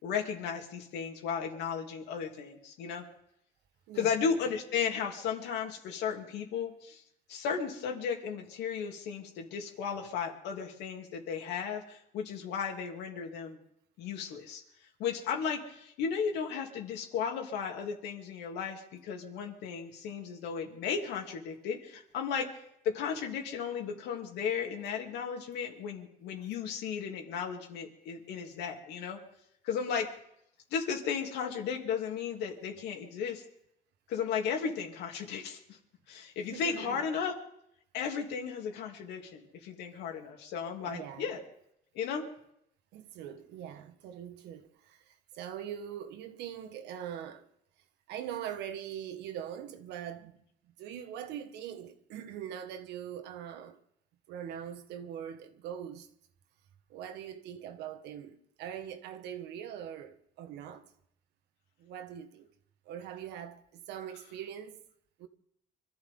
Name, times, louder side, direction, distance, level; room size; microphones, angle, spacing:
voice 1, 0.0-3.0 3.9-7.0 7.3-13.6 14.0-14.6 15.0-22.5 22.8-29.2 29.6-30.1 30.7-33.4 34.1-35.8 36.1-37.3 37.9-41.4 41.9-42.2, left 6 dB, 85° left, 3.1 m, -35 dB
voice 2, 36.5-37.0 40.8-41.3 42.9-47.5 48.1-53.8 54.3-56.1 56.9-60.9 61.8-62.5 62.8-64.8 65.2-65.3, right 9 dB, 85° right, 1.5 m, -42 dB
25.5 x 14.0 x 3.9 m
cardioid pair, 110°, 17 cm